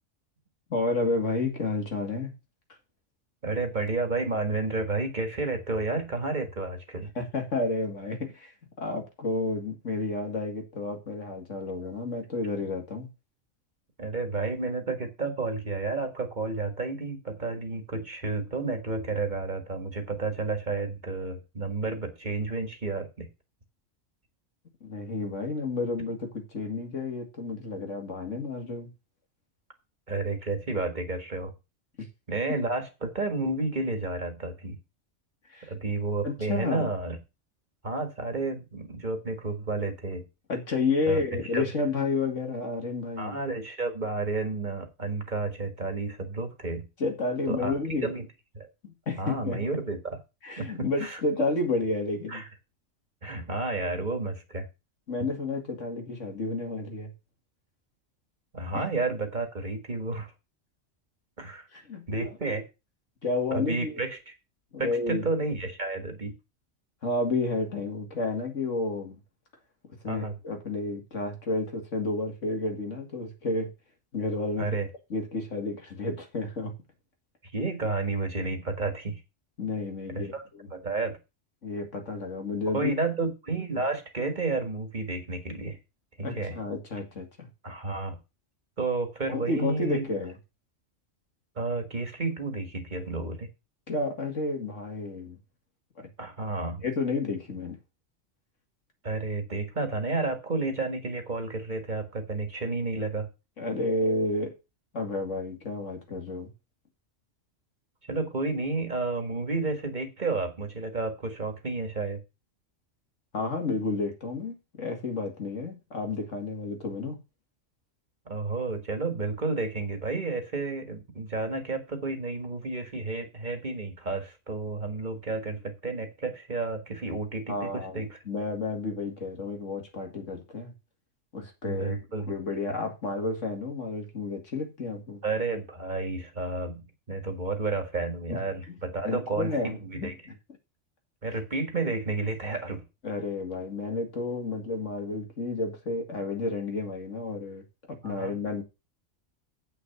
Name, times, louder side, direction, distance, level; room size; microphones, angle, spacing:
voice 1, 0.7-2.3 7.1-13.1 24.8-28.9 32.0-32.1 35.5-35.7 36.2-36.9 40.5-43.4 47.0-48.1 48.8-49.6 50.4-52.4 55.1-57.1 61.7-62.3 63.2-64.0 64.7-65.3 67.0-69.2 70.0-73.7 74.1-74.7 75.1-76.7 79.6-80.7 81.6-82.9 86.2-87.5 89.3-90.4 93.9-95.4 96.0-96.1 96.8-97.8 103.6-104.5 104.9-106.5 113.3-117.2 127.5-130.7 131.3-132.0 132.3-135.2 138.3-138.4 138.6-138.7 139.0-140.1 143.0-148.6, left 3 dB, 75° left, 2.6 m, -31 dB
voice 2, 3.4-7.1 14.0-23.3 30.1-31.5 32.3-34.8 35.7-37.2 37.8-40.2 41.1-41.2 41.5-41.7 43.2-46.9 47.5-48.3 48.6-48.7 49.2-50.2 50.6-51.2 52.3-52.5 53.2-54.7 58.5-60.3 61.4-61.6 62.1-62.6 63.5-64.2 64.8-66.3 70.1-70.4 74.6-74.9 77.5-79.2 80.1-80.4 80.7-81.2 82.7-85.8 86.2-86.6 87.6-88.2 88.8-90.1 91.6-93.5 96.2-96.8 99.0-103.3 108.1-112.2 118.3-128.2 131.6-132.3 135.2-140.2 141.2-142.8 148.0-148.4, right 3 dB, 35° right, 1.8 m, -31 dB
8.1 x 5.9 x 6.8 m
omnidirectional pair, 1.3 m